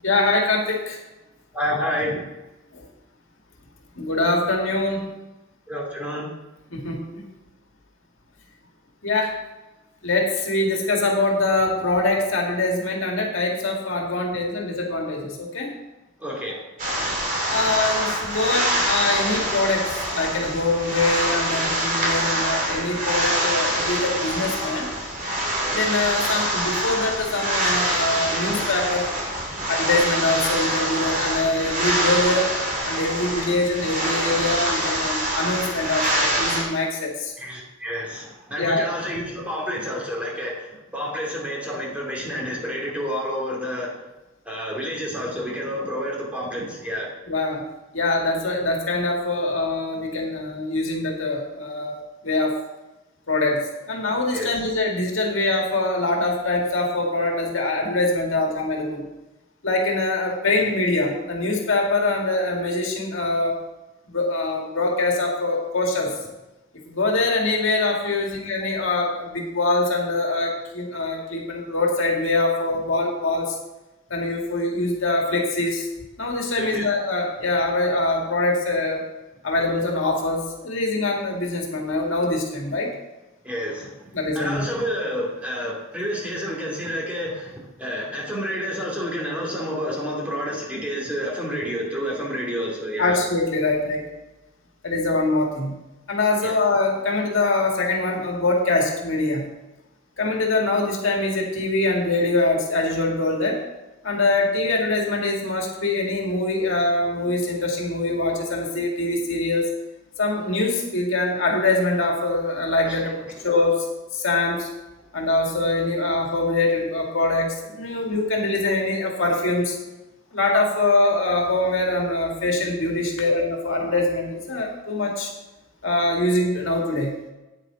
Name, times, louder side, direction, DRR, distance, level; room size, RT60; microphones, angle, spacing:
voice 1, 0.0-1.0 2.7-2.8 4.0-5.1 6.7-7.2 9.0-9.3 10.0-15.7 17.5-24.9 25.7-29.1 29.7-32.5 32.8-37.3 38.6-38.9 47.3-47.6 47.9-52.6 53.3-59.1 59.6-63.6 64.1-66.1 66.9-73.6 74.1-75.9 76.2-79.0 79.4-82.9 84.1-84.7 93.0-94.0 94.8-95.8 96.1-99.5 100.2-103.6 104.0-109.7 110.2-113.2 113.4-113.9 114.1-114.7 115.1-119.8 120.3-125.3 125.8-127.1, left 2 dB, 70° left, 0 dB, 2.0 m, -23 dB
voice 2, 1.5-2.2 5.7-6.3 16.2-16.6 29.5-29.6 37.4-40.6 40.9-43.9 44.5-47.1 54.3-54.5 76.6-76.8 83.4-83.9 84.4-87.5 87.8-93.2 96.4-96.5 112.9-113.0, equal, 5° right, -4 dB, 2.6 m, -29 dB
sound 1, 16.8-36.6, right 1 dB, 40° right, 2.8 m, -25 dB
9.6 x 9.3 x 3.9 m, 1.0 s
head